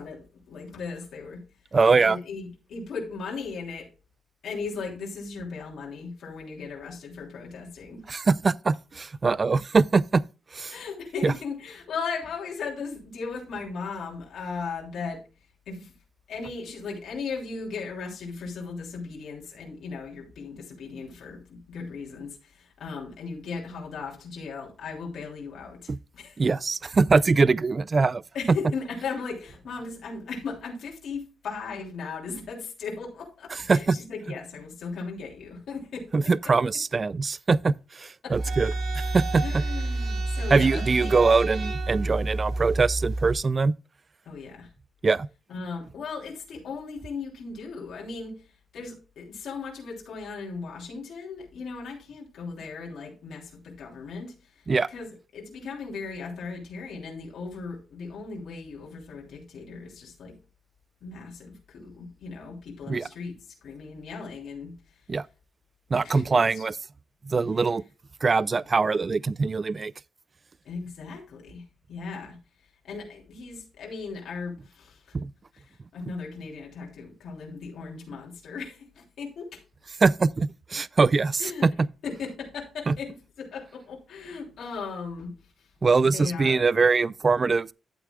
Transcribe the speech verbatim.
it like this. They were. Oh yeah. He he put money in it, and he's like, "This is your bail money for when you get arrested for protesting." uh oh. Yeah. Well, I've always had this deal with my mom uh, that if any, she's like, any of you get arrested for civil disobedience, and you know you're being disobedient for good reasons. Um, and you get hauled off to jail, I will bail you out. Yes, that's a good agreement to have. And I'm like, Mom, I'm, I'm I'm fifty-five now. Does that still? She's like, yes, I will still come and get you. The promise stands. That's good. So, have yeah, you? Do you go out and, and join in on protests in person then? Oh yeah. Yeah. Um, well, it's the only thing you can do. I mean. There's so much of it's going on in Washington, you know, and I can't go there and like mess with the government. Yeah. Because it's becoming very authoritarian, and the over the only way you overthrow a dictator is just like massive coup, you know, people in yeah. the streets screaming and yelling and yeah. Not complying with the little grabs at power that they continually make. Exactly. Yeah. And he's I mean, our another Canadian I talked to called him the Orange Monster, I think. Oh, yes. so, um, well, this has been a very informative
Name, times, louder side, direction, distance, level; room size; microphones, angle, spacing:
voice 1, 0.0-1.4 2.0-3.9 4.4-8.1 10.7-15.2 15.7-15.9 16.3-26.4 28.3-36.5 38.2-38.4 39.4-41.1 44.2-44.7 45.5-48.4 48.7-60.4 61.0-63.4 63.6-65.0 66.0-66.6 70.6-72.4 72.8-75.1 75.5-79.6 81.4-81.7 82.0-85.4 86.0-86.7, left 4 dB, 70° left, 3.1 m, -37 dB
voice 2, 1.7-2.2 8.1-10.2 10.5-10.7 11.2-11.3 25.9-26.0 26.4-28.2 33.5-34.0 36.1-39.6 40.5-43.7 45.0-45.3 54.7-54.9 62.9-63.1 65.1-65.3 65.9-66.8 67.3-67.8 68.2-69.9 75.1-75.3 80.0-81.9 82.9-83.0 85.8-87.7, right 4 dB, 30° right, 0.3 m, -23 dB
sound 1, 38.3-43.3, right 2 dB, 55° right, 3.9 m, -29 dB
11.5 x 8.2 x 2.3 m
cardioid pair, 125°, 0 cm